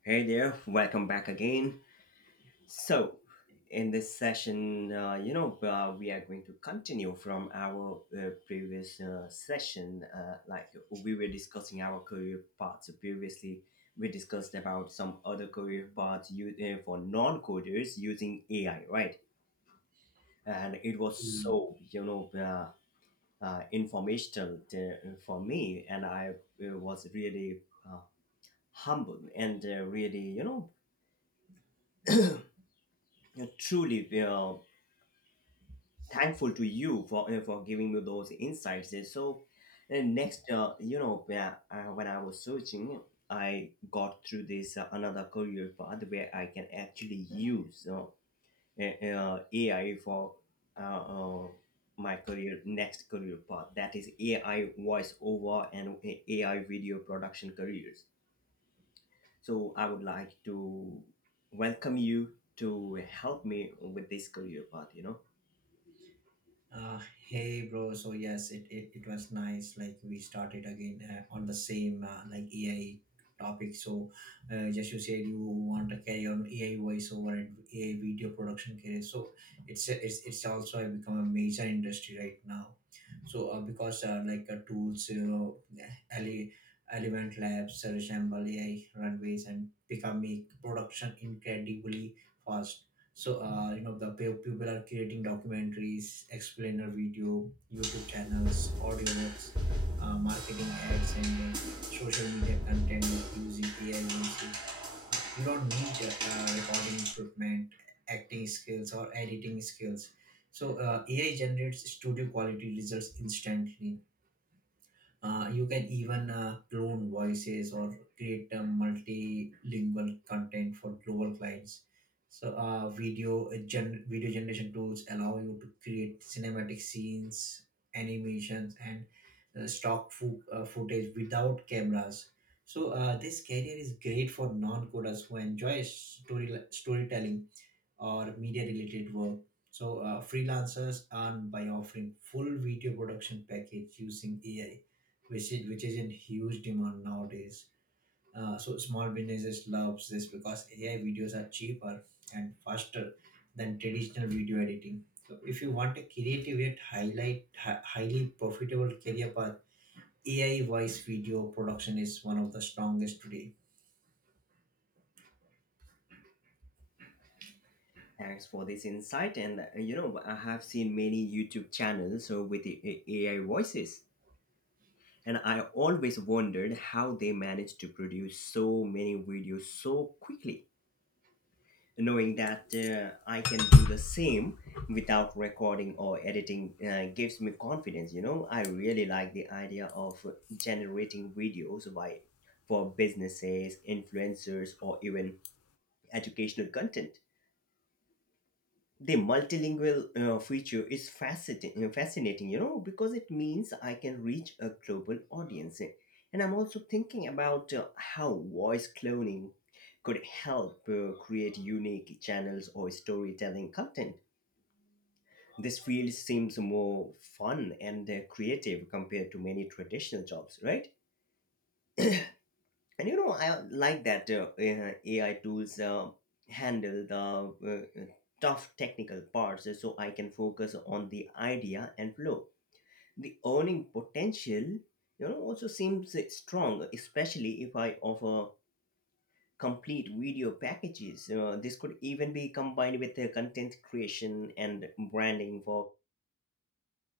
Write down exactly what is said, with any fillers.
Hey there, welcome back again. So, in this session, uh, you know, uh, we are going to continue from our uh, previous uh, session. Uh, like we were discussing our career paths previously, we discussed about some other career paths u- uh, for non-coders using A I, right? And it was so, you know, uh, uh, informational to, for me, and I uh, was really uh, humble and uh, really, you know, uh, truly uh, thankful to you for uh, for giving me those insights. Uh, So, uh, next, uh, you know, yeah, uh, when I was searching, I got through this uh, another career path where I can actually use uh, uh, uh, A I for uh, uh, my career next career path. That is A I voice over and A I video production careers. So I would like to welcome you to help me with this career path. You know. Uh, hey bro, so yes, it, it, it was nice. Like we started again uh, on the same uh, like A I topic. So uh, just you said you want to carry on A I voiceover and A I video production career. So it's a, it's it's also become a major industry right now. So uh, because uh, like uh, tools, you know, ele- Element Labs resemble A I runways and become make production incredibly fast. So, uh, you know, the pe- people are creating documentaries, explainer video, YouTube channels, audiobooks, uh, marketing ads, and uh, social media content using A I voices. Uh, you don't need uh, recording equipment, acting skills, or editing skills. So, uh, A I generates studio quality results instantly. Uh, you can even uh, clone voices or create uh, multilingual content for global clients. So, uh, video uh, gen- video generation tools allow you to create cinematic scenes, animations, and uh, stock fo- uh, footage without cameras. So, uh, this career is great for non-coders who enjoy story storytelling or media related work. So, uh, freelancers earn by offering full video production package using A I, which is which is in huge demand nowadays. Uh, so small businesses loves this because A I videos are cheaper and faster than traditional video editing. So if you want a creative yet highlight hi- highly profitable career path, A I voice video production is one of the strongest today. Thanks for this insight. And uh, you know, I have seen many YouTube channels uh, with A- AI voices, and I always wondered how they managed to produce so many videos so quickly, knowing that uh, I can do the same without recording or editing uh, gives me confidence. You know, I really like the idea of generating videos by for businesses, influencers, or even educational content. The multilingual uh, feature is fascinating, fascinating, you know, because it means I can reach a global audience. And I'm also thinking about uh, how voice cloning could help uh, create unique channels or storytelling content. This field seems more fun and uh, creative compared to many traditional jobs, right? And you know, I like that uh, uh, A I tools uh, handle the uh, uh, tough technical parts uh, so I can focus on the idea and flow. The earning potential, you know, also seems strong, especially if I offer complete video packages. Uh, this could even be combined with uh, content creation and branding for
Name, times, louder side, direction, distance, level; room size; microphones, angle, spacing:
voice 1, 0.0-2.0 2.7-3.4 3.7-13.6 14.0-19.1 20.5-22.7 23.4-27.6 27.8-28.0 28.7-30.7 32.0-32.4 33.3-34.6 36.1-43.0 43.3-48.1 48.8-50.3 50.8-51.5 52.0-57.9 59.4-61.0 61.5-62.3 62.6-65.2 66.0-66.1 67.3-67.4 168.2-174.0 175.3-180.6 182.0-192.2 192.7-195.3 196.1-197.1 199.0-205.9 206.3-214.1 215.3-217.1 217.4-220.8 222.0-222.3 223.0-226.1 226.5-232.4 233.2-234.8 235.2-238.5 239.6-245.8, left 2 dB, 40° left, 1.4 m, -35 dB
voice 2, 21.2-21.5 66.7-73.0 73.4-92.1 92.5-92.8 93.2-101.6 101.9-107.8 108.1-114.0 115.2-121.8 122.3-127.6 127.9-132.3 132.7-137.7 138.0-139.4 139.7-144.8 145.3-147.6 148.3-152.0 152.3-159.6 159.9-163.5 165.2-165.3 166.1-166.2 167.0-167.1 167.4-167.6 168.0-168.1, right 2 dB, 40° right, 1.2 m, -37 dB
sound 1, 97.8-107.1, equal, 20° right, 3.5 m, -36 dB
sound 2, 182.5-182.9 183.4-185.8 188.6-188.9 189.9-190.1 190.5-190.6 195.4-195.5, left 3 dB, 85° left, 0.6 m, -27 dB
9.8 x 5.7 x 2.8 m
head